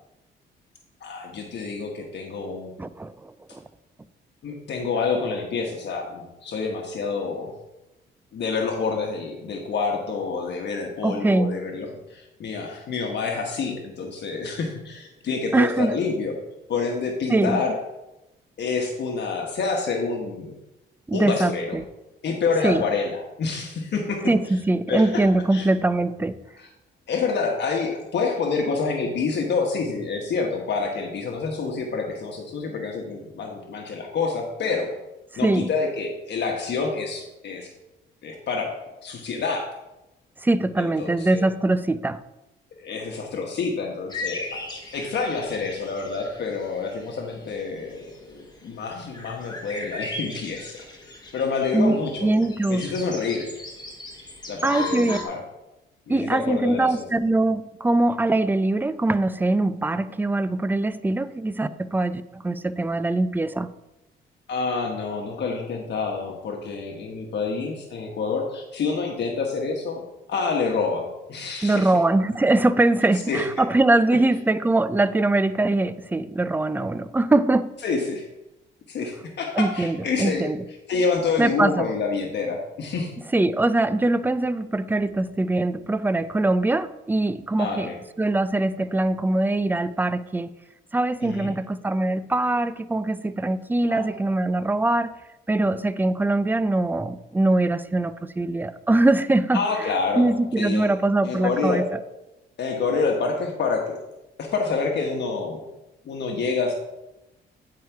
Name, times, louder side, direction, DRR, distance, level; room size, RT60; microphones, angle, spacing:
voice 1, 1.0-2.7 4.4-7.5 8.3-16.3 16.7-17.7 18.6-20.5 21.1-21.8 22.2-24.2 24.9-25.7 27.1-34.9 35.4-37.7 38.2-38.7 39.0-39.7 40.8-41.5 42.8-44.6 44.9-53.5 54.5-55.4 56.1-57.0 64.5-70.0 70.3-71.9 73.3-73.5 77.8-78.3 78.9-80.5 80.9-83.1 87.6-88.0 91.2-91.5 93.9-94.1 99.5-100.3 100.6-100.9 101.2-101.8 102.6-104.0 104.4-105.6 106.0-106.7, left 4 dB, 60° left, 1 dB, 1.2 m, -27 dB
voice 2, 2.8-3.6 11.0-11.5 15.5-16.0 17.3-17.6 21.1-21.8 22.6-22.8 24.3-26.4 35.4-35.7 40.4-42.2 51.7-52.9 54.6-55.2 56.1-63.7 71.6-77.7 79.5-80.6 81.4-81.9 83.3-87.9 88.2-90.5 90.9-95.1 95.5-99.6 100.2-102.0, right 2 dB, 10° right, 13 dB, 0.4 m, -22 dB
sound 1, 44.1-55.2, left 2 dB, 20° left, 1.6 m, -38 dB
9.5 x 4.8 x 4.6 m, 0.94 s
cardioid pair, 90°, 20 cm